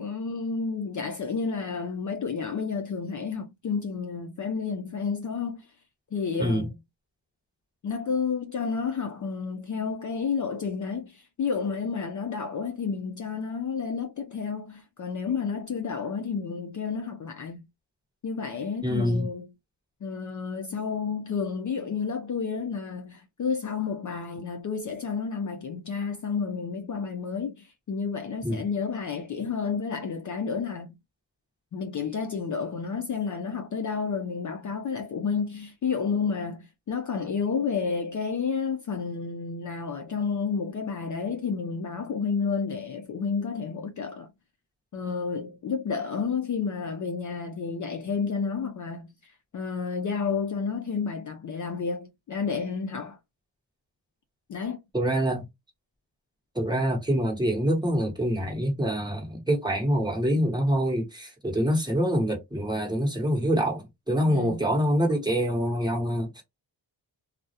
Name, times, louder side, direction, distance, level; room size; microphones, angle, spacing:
voice 1, 0.0-5.7 6.1-6.7 7.8-17.7 18.2-19.4 20.0-30.9 31.7-44.3 44.9-53.2 54.5-54.8 64.3-64.6, left 5 dB, 40° left, 0.4 m, -31 dB
voice 2, 18.8-19.3 28.4-28.6 54.9-55.5 56.5-66.4, equal, 10° right, 1.0 m, -25 dB
2.2 x 2.1 x 2.7 m
cardioid pair, 65°, 46 cm